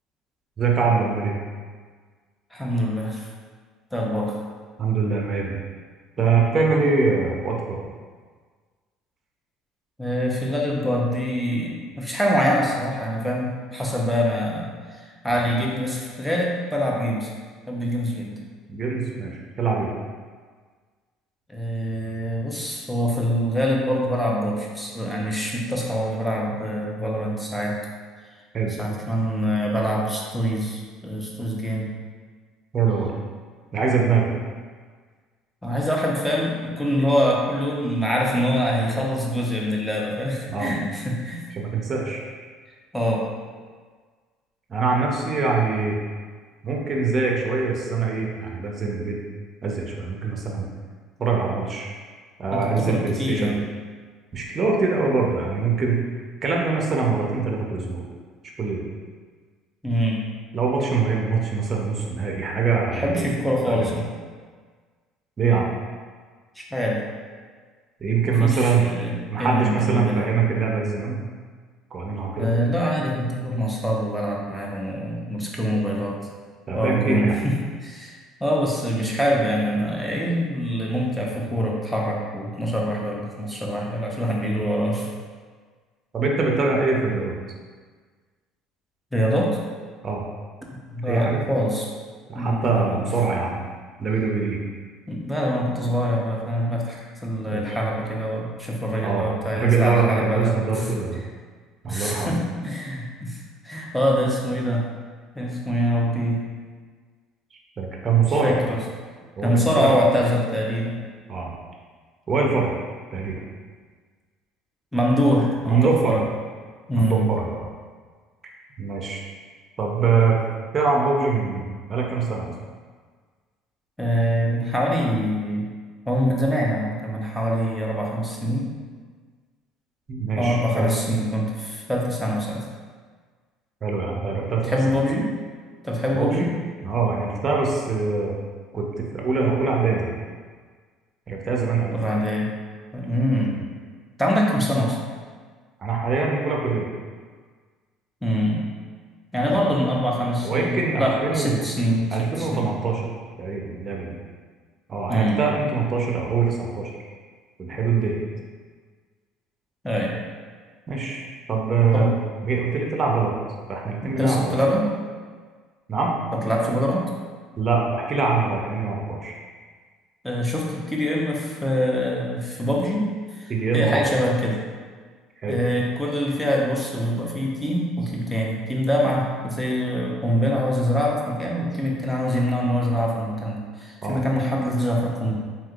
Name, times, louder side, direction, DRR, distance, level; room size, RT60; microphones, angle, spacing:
voice 1, 0.6-1.3 4.8-5.6 6.2-7.9 18.7-19.9 28.5-28.7 32.7-33.1 33.7-34.3 40.5-40.7 41.5-42.2 44.7-46.0 46.6-49.2 49.6-50.6 51.2-51.9 52.4-53.6 54.3-56.0 56.4-58.0 58.6-58.8 60.5-63.3 63.6-63.9 65.4-65.7 68.0-68.9 69.3-71.2 71.9-72.5 76.7-77.4 86.1-87.4 90.0-90.2 91.1-91.4 92.3-93.6 94.0-94.6 97.5-97.6 99.0-99.3 99.5-101.2 101.8-102.3 107.5-108.6 109.4-110.0 111.3-111.5 112.3-112.7 113.1-113.4 115.7-116.2 117.0-117.6 118.8-119.2 119.8-120.4 120.7-122.5 130.1-130.9 133.8-135.0 136.1-136.5 136.8-138.3 138.7-140.2 141.3-141.9 143.6-143.7 145.8-146.9 149.5-149.6 150.4-151.6 152.1-153.1 153.4-154.2 154.9-156.9 157.6-158.2 160.9-161.2 161.5-162.1 162.4-163.4 163.7-164.5 165.9-166.1 167.6-169.3 173.5-174.0 175.4-175.6 184.0-184.2, right 5 dB, 40° right, -1 dB, 0.6 m, -23 dB
voice 2, 2.5-3.2 3.9-4.4 10.0-14.7 15.2-17.3 17.7-18.4 21.5-27.8 28.8-31.9 35.6-41.4 42.9-43.2 52.5-53.6 59.8-60.2 62.9-64.1 66.6-67.0 68.4-70.2 72.4-76.2 76.7-85.1 89.1-89.6 90.9-91.8 92.3-93.1 95.1-97.0 97.2-100.9 101.9-103.4 103.6-104.9 105.3-106.4 108.4-108.8 109.4-111.0 114.9-116.2 116.9-117.3 124.0-125.7 126.1-128.7 130.4-132.7 134.6-135.3 135.8-136.5 141.9-142.5 142.9-143.6 144.2-145.0 148.2-148.7 149.3-150.7 151.0-152.7 155.1-155.4 159.8-160.2 161.9-162.1 164.2-164.9 166.4-167.0 170.2-174.6 175.5-185.3, equal, 5° left, -3 dB, 0.6 m, -24 dB
3.4 x 2.7 x 2.3 m, 1.5 s
supercardioid pair, 90°, 0 cm